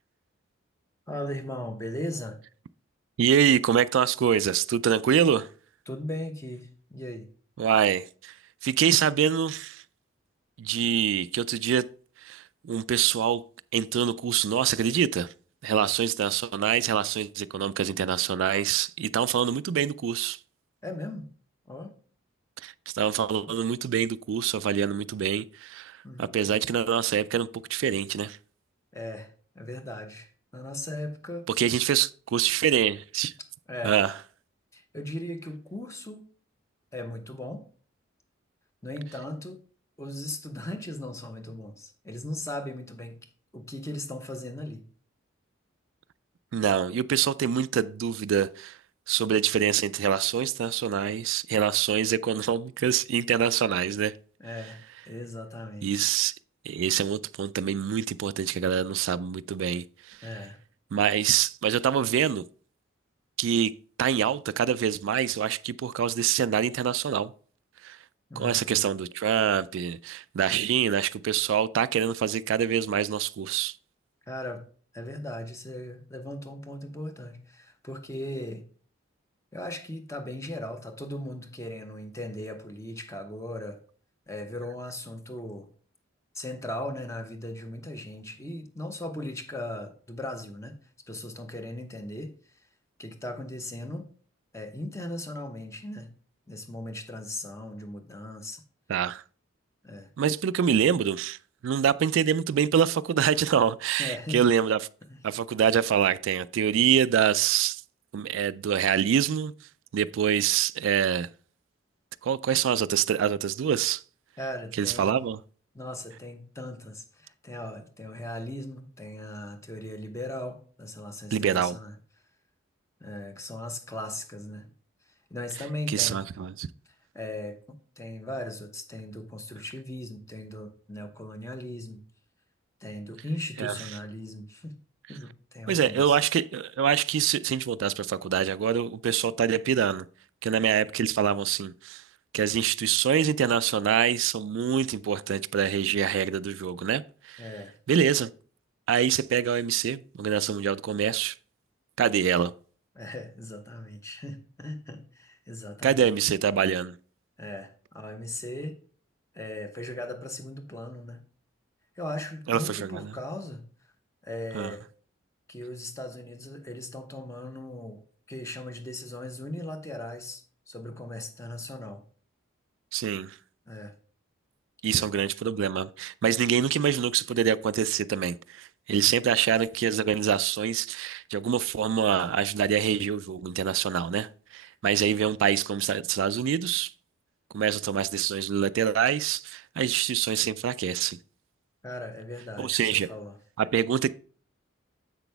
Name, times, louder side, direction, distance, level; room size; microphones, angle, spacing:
voice 1, 1.1-2.4 5.9-7.3 20.8-21.3 21.7-21.9 23.4-23.5 26.0-26.5 28.9-31.5 33.7-34.0 34.7-36.3 36.9-37.6 38.8-39.6 40.0-44.8 54.4-54.8 55.0-56.1 60.2-60.6 68.3-68.8 70.5-70.6 74.3-74.6 74.9-78.6 79.5-83.8 84.3-85.7 86.3-90.8 91.1-92.3 93.0-94.1 94.5-96.1 96.5-98.6 99.8-100.1 104.0-104.4 105.1-105.2 114.4-115.2 115.7-122.0 123.0-124.7 125.3-126.2 127.1-127.6 128.0-132.0 132.8-134.8 135.1-136.2 147.4-147.7 152.9-156.3 157.4-158.8 159.3-161.2 162.0-163.6 164.2-164.9 165.5-172.0 173.7-173.9 174.8-175.3 179.0-179.3 191.8-193.4, left 1 dB, 15° left, 1.0 m, -38 dB
voice 2, 3.2-5.5 7.6-8.3 8.6-9.8 10.6-11.9 12.2-13.4 13.7-15.3 15.6-20.4 22.6-28.4 31.6-33.3 33.8-34.1 46.5-48.8 49.1-54.1 55.8-56.3 56.6-60.3 60.9-62.4 63.4-63.7 64.0-67.3 67.8-68.0 68.4-73.7 98.9-99.2 100.2-101.4 101.6-104.9 105.2-107.8 108.1-109.5 109.9-111.3 112.2-114.0 114.8-115.4 121.3-121.8 125.9-126.7 133.6-133.7 135.7-140.0 140.4-142.0 142.3-147.5 147.9-148.3 148.9-151.3 152.0-152.5 155.8-156.9 162.5-163.1 164.5-164.7 172.9-173.4 174.8-186.9 187.5-191.2 192.6-193.1 193.6-194.1, right 8 dB, 80° right, 0.3 m, -25 dB
7.8 x 6.0 x 3.4 m
head